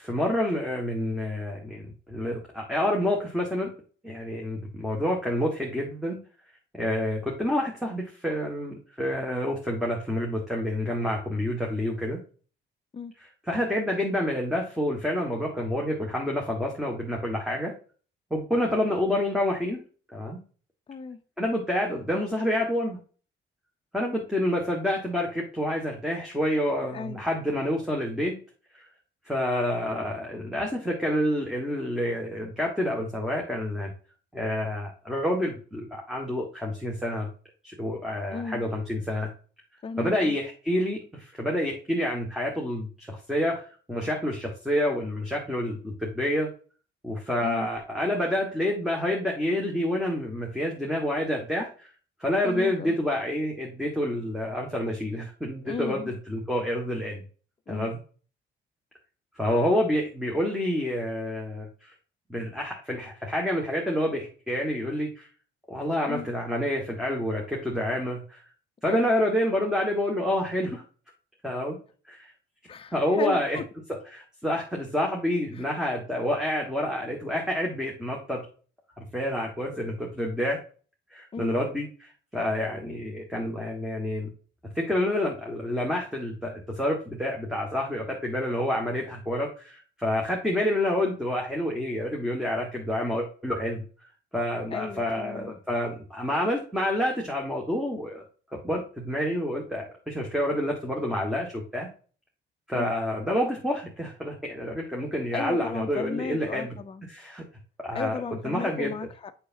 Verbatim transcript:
في مرّة م من يعني م أقرب موقف مثلًا، يعني الموضوع كان مضحك جدًا. آآ كنت مع واحد صاحبي في في وسط البلد في مول البستان بنجمّع كمبيوتر ليه وكده، إمم. فإحنا تعبنا جدًا من اللف وفعلًا الموضوع كان مرهق والحمد لله خلّصنا وجِبنا كل حاجة، وكنا طلبنا أوبر ومروّحين تمام، تمام. أنا كنت قاعد قدّام وصاحبي قاعد ورا، فأنا كنت ما صدّقت بقى ركبت وعايز أرتاح شوية أيوه. لحد ما نوصل البيت، فللأسف كان ال ال الكابتن أو السواق كان آآ راجل عنده خمسين سَنة ش آآ إمم. حاجة وخمسين سَنة، فبدأ فاهماك. يحكي لي فبدأ يحكي لي عن حياته الشخصية ومشاكله الشخصية ومشاكله الطبية، إمم. فأنا بدأت لقيت بقى هيبدأ يرغي وأنا م ما فياش دماغ وعايز أرتاح، فأنا رضيت فاهماك آه. اديته بقى إيه، اديته الanswer machine اديته الرد إمم. التلقائي، الرد الآلي إمم. تمام؟ فهو بي بيقول لي بالأح في الح في حاجة من الحاجات اللي هو بيحكيها لي بيقول لي: "والله عملت إمم. العملية في القلب وركّبت دعامة." فأنا لا إراديًا بارُد عليه باقول له: "آه حلو." تمام؟ فهو حلو. ص صاح صاحبي نحت وهو قاعد ورا قعدته قاعد بيتنطط حرفيًا على الكرسي من كتر الضحك من إمم. ردي، فيعني كان يعني يعني الفكرة إن أنا ل لمحت الت التصرُّف بتاع بتاع صاحبي وأخدت بالي اللي هو عمّال يضحك ورا، فأخدت بالي من اللي أنا قُلته، هو حلو إيه؟ الراجل بيقول لي هاركّب دعامة أقول له حلو، فما ف أيوه فاهماك. فما عملت ما علّقتش على الموضوع وكبّرت دماغي وقُلت ما فيش مشكلة والراجل نَفْسه برضه ما علّقش وبتاع، إمم. فده موقف مُحرج يعني الراجل كان ممكن أيوه يعلّق على طبعًا الموضوع يقول لي: "إيه اللي فاهماك آه حلو؟" طبعًا. أيوه طبعًا فكنت مُحرج فاهماك ومعاك جدًا. حق.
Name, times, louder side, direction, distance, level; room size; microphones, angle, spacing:
voice 1, 0.0-3.7 4.0-6.2 6.7-12.2 13.5-17.7 18.3-19.8 20.1-20.4 21.4-23.0 23.9-28.4 28.7-28.9 29.2-33.9 34.3-37.3 37.6-39.3 40.0-46.5 47.0-51.9 52.2-57.2 57.7-58.0 59.3-61.9 62.3-65.3 65.7-68.4 68.8-70.8 71.4-71.8 72.1-72.3 72.9-73.6 73.9-78.4 79.0-80.6 81.1-84.3 84.7-93.8 94.3-98.2 98.5-101.9 102.7-106.8 107.1-107.4 107.8-108.2 108.4-108.9, left 1 dB, 5° right, 1.6 m, -28 dB
voice 2, 20.9-21.2 26.8-27.2 38.3-38.7 39.8-40.4 47.4-47.7 52.4-53.0 55.6-56.2 57.7-57.9 66.1-66.3 68.9-69.1 72.7-73.6 75.5-75.7 81.3-81.6 94.7-95.6 102.7-102.9 105.3-107.1 107.9-109.3, left 5 dB, 30° left, 0.6 m, -35 dB
6.7 x 5.8 x 2.7 m
cardioid pair, 90°, 20 cm